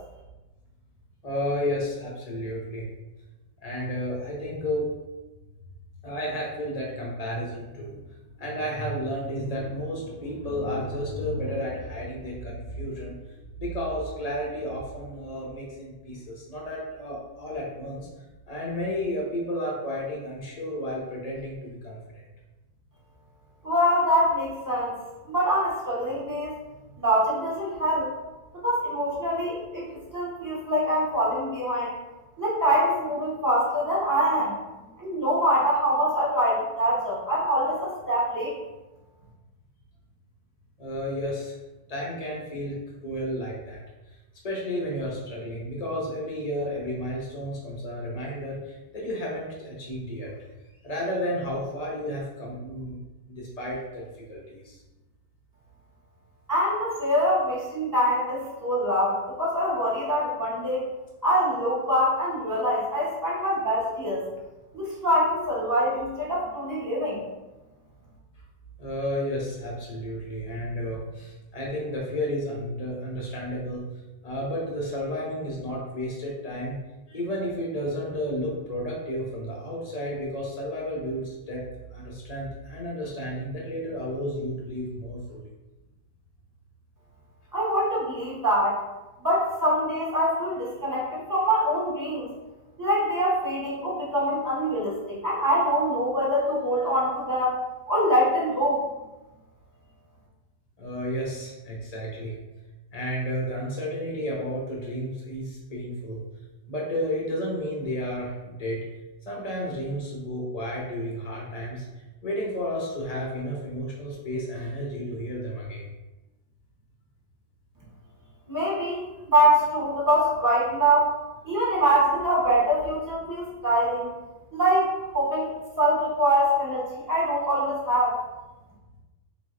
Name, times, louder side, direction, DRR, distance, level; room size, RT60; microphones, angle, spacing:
voice 1, 1.2-2.8 3.6-4.9 6.0-8.0 8.4-18.1 18.5-22.2 40.8-41.6 41.9-42.7 43.0-43.8 44.4-50.3 50.8-53.0 53.3-54.8 68.8-73.8 74.2-76.8 77.1-81.6 81.9-85.4 100.8-102.4 102.9-106.2 106.7-108.8 109.3-111.8 112.2-115.8, equal, 45° left, -3 dB, 0.4 m, -32 dB
voice 2, 23.6-25.0 25.2-26.5 27.0-28.1 28.6-31.9 32.4-34.6 35.0-38.5 56.5-60.9 61.2-64.2 64.7-67.2 87.5-88.8 89.2-92.3 92.8-97.5 97.9-98.8 118.5-121.2 121.4-124.1 124.5-128.1, equal, 15° right, -7 dB, 0.7 m, -24 dB
3.9 x 3.0 x 3.7 m, 1.1 s
omnidirectional pair, 2.1 m